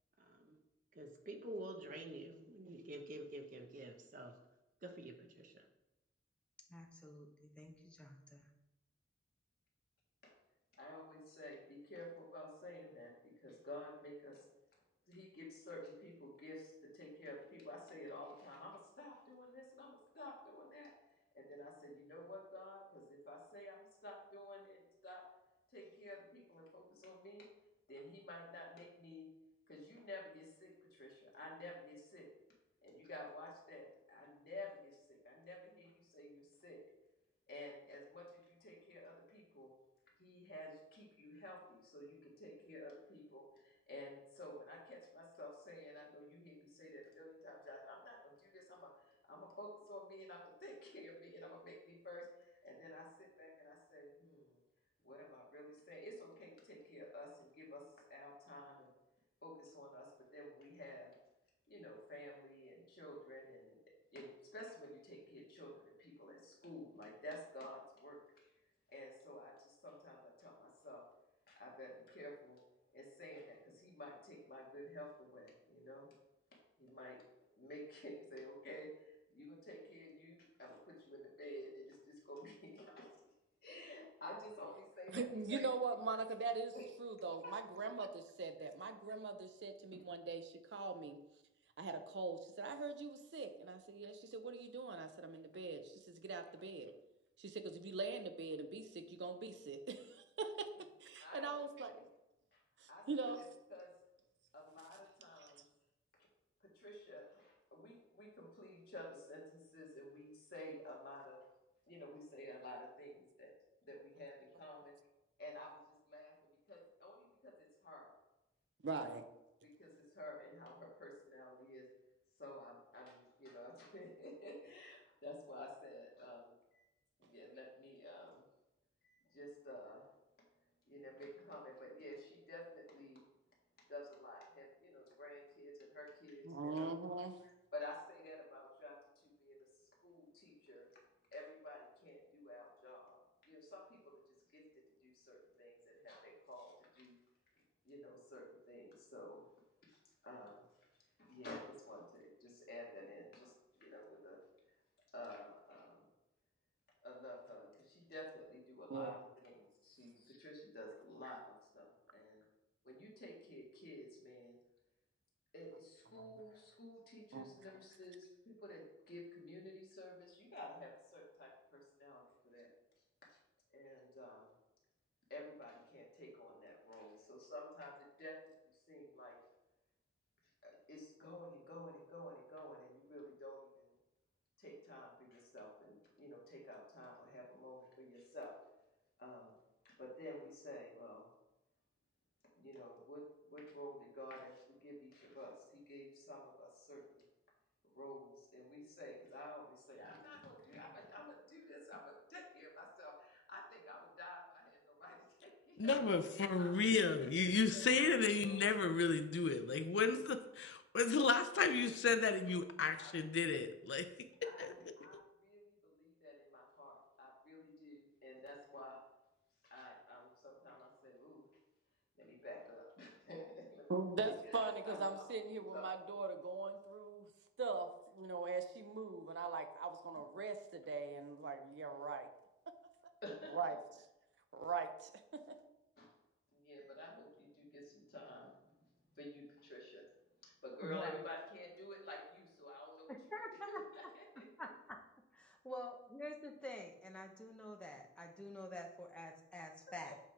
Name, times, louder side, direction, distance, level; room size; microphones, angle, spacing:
voice 1, 0.2-0.6 0.9-4.3 4.8-5.6, right 1 dB, 45° right, 0.8 m, -49 dB
voice 2, 6.7-8.5 240.8-241.2 243.1-243.8 244.4-244.7 245.6-250.1, left 1 dB, 5° left, 0.7 m, -49 dB
voice 3, 10.7-14.4 15.1-20.9 21.3-25.3 25.7-27.5 27.9-29.3 29.7-32.3 32.8-36.8 37.5-39.7 40.2-54.6 55.0-58.9 59.4-61.2 61.7-63.8 64.1-68.5 68.9-71.1 71.5-72.6 72.9-76.1 76.5-77.3 77.6-83.2 83.6-85.6 86.7-86.9 87.4-87.5 96.5-96.6 101.2-101.6 102.5-102.6 102.9-103.9 104.5-105.6 106.1-106.3 106.6-111.5 111.9-113.5 113.9-114.9 115.4-118.1 118.8-119.2 119.6-121.9 122.4-126.8 127.2-128.5 129.0-130.1 130.9-133.2 133.9-136.9 137.4-139.7 140.0-141.0 141.3-147.2 147.9-149.4 149.8-150.7 151.2-154.4 155.1-156.1 157.0-162.4 162.8-164.6 165.5-172.7 173.2-173.4 173.7-174.5 175.3-178.6 178.9-179.4 180.6-184.0 184.6-188.6 189.2-189.5 189.8-191.3 192.6-197.3 197.9-207.1 207.5-207.9 208.4-209.0 213.0-213.2 214.4-219.0 219.6-221.5 222.2-223.9 224.2-225.2 225.7-225.8 233.2-233.6 236.0-236.1 236.5-240.1 240.4-244.5 250.0-250.1, left 1 dB, 55° left, 1.6 m, -53 dB
voice 4, 85.1-91.2 91.8-96.9 97.4-100.7 101.0-102.0 102.8-103.4 118.8-119.2 136.4-137.3 158.9-159.1 166.2-166.3 167.3-167.4 223.9-227.3 227.6-232.3 233.5-233.8 234.5-235.6, right 4 dB, 80° right, 0.6 m, -42 dB
voice 5, 205.8-214.1 214.6-214.7, left 5 dB, 90° left, 0.5 m, -34 dB
7.4 x 3.6 x 4.4 m
head